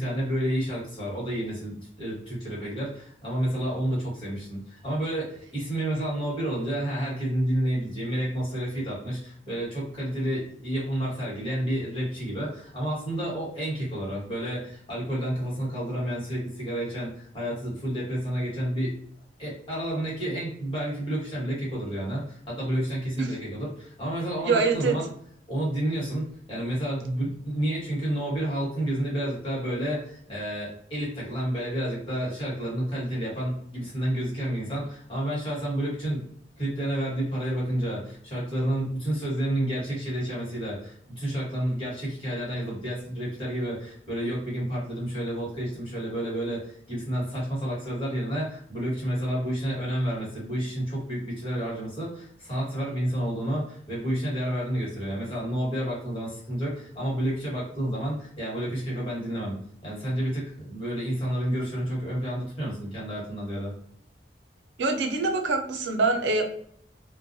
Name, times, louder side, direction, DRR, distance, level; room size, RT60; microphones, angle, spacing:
voice 1, 0.0-19.0 19.4-25.1 25.5-36.2 36.6-59.6 59.8-63.7, right 1 dB, 30° left, -6 dB, 1.4 m, -30 dB
voice 2, 24.4-24.9 64.8-66.4, right 3 dB, 85° right, 3 dB, 0.5 m, -24 dB
2.3 x 2.2 x 2.5 m, 0.65 s
head